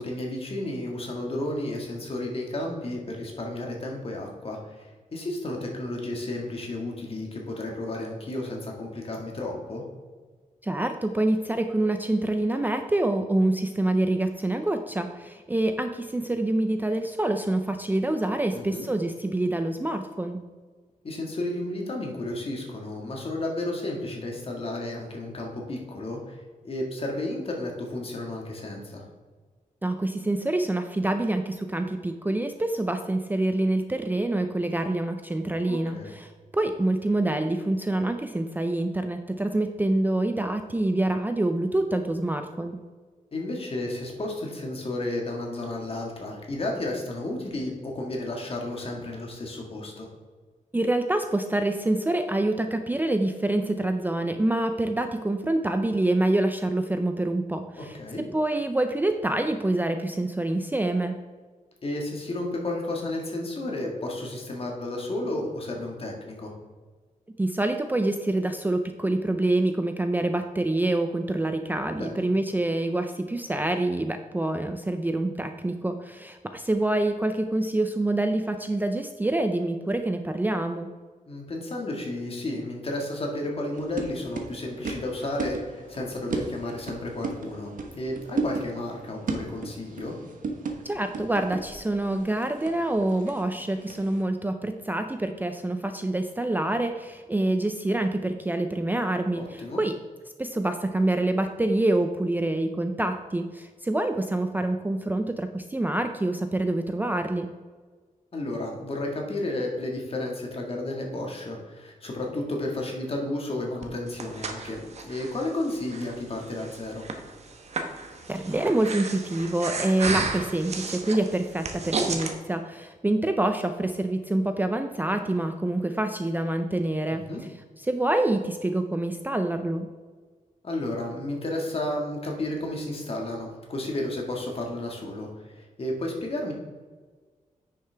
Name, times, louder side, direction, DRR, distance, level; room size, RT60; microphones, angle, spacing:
voice 1, 0.0-9.8 18.5-18.8 21.0-29.0 35.7-36.1 43.3-50.1 57.8-58.2 61.8-66.5 71.9-72.3 81.3-90.2 99.3-99.8 108.3-117.1 127.1-127.4 130.6-136.5, left 1 dB, 45° left, 0 dB, 1.8 m, -32 dB
voice 2, 10.6-20.4 29.8-42.8 50.7-61.2 67.4-80.9 90.8-99.9 100.4-107.5 118.3-127.2 127.8-129.9, right 1 dB, 15° right, 7 dB, 0.5 m, -26 dB
sound 1, 83.7-94.2, right 4 dB, 70° right, 1.1 m, -36 dB
Breathing, 113.8-122.3, right 3 dB, 50° right, 1.0 m, -33 dB
9.6 x 6.5 x 3.4 m, 1.4 s
wide cardioid pair, 130°, 14 cm